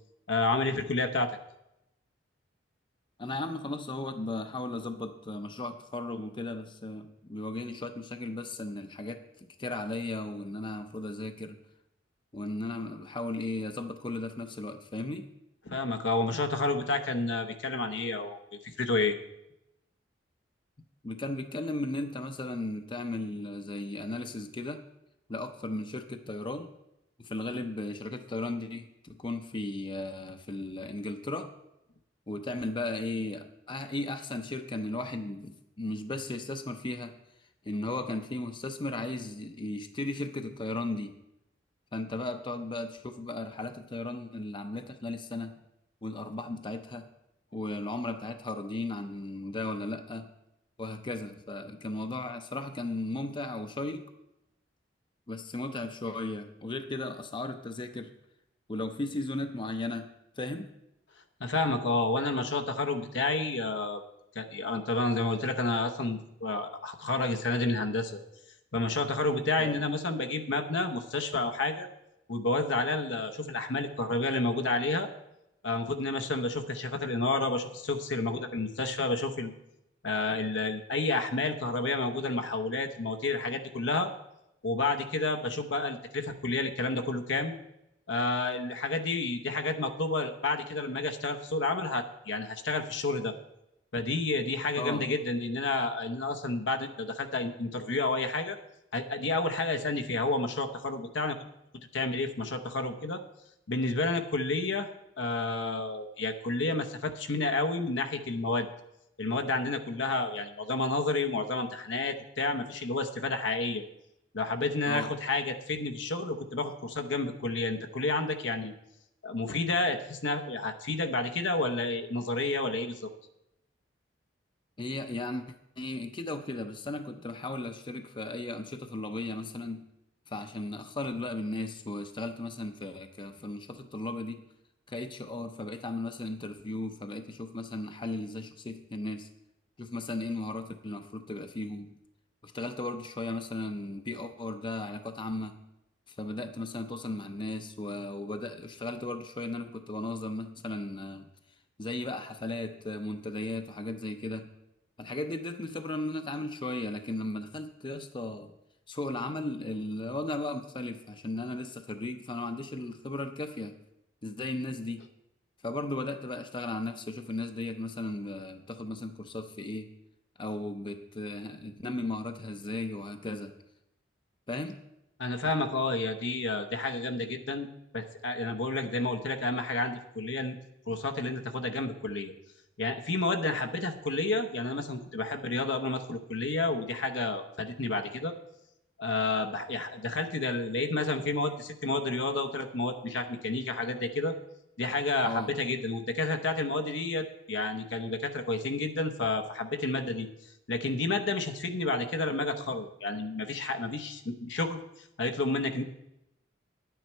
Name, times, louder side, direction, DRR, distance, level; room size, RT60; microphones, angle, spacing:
voice 1, 0.3-1.3 15.7-18.4 18.6-19.1 61.4-64.0 64.3-68.2 68.7-71.9 72.3-75.1 75.6-79.5 80.0-84.1 84.6-87.5 88.1-93.3 93.9-98.6 98.9-101.4 101.9-103.2 103.7-104.9 105.2-108.7 109.2-113.8 114.3-118.7 119.2-123.0 175.2-177.7 177.9-180.6 180.9-182.3 182.8-188.3 189.0-194.3 194.8-200.3 200.7-204.8 205.2-205.8, left 3 dB, 75° left, 6 dB, 0.9 m, -30 dB
voice 2, 3.2-9.2 9.6-11.6 12.3-15.2 21.0-24.8 25.3-26.7 27.2-28.9 29.2-31.5 32.3-37.1 37.6-41.1 41.9-45.5 46.0-47.1 47.5-50.3 50.8-54.0 55.3-58.1 58.7-60.1 60.4-60.7 69.6-69.8 94.8-95.0 114.9-115.1 124.8-125.5 125.8-129.8 130.3-134.4 134.9-139.3 139.8-141.9 142.4-145.5 146.1-151.3 151.8-154.5 155.0-158.5 158.9-163.7 164.2-165.0 165.6-169.9 170.4-173.5 174.5-174.8 195.2-195.5, left 2 dB, 25° left, 8 dB, 0.6 m, -36 dB
10.5 x 9.2 x 4.4 m, 0.86 s
head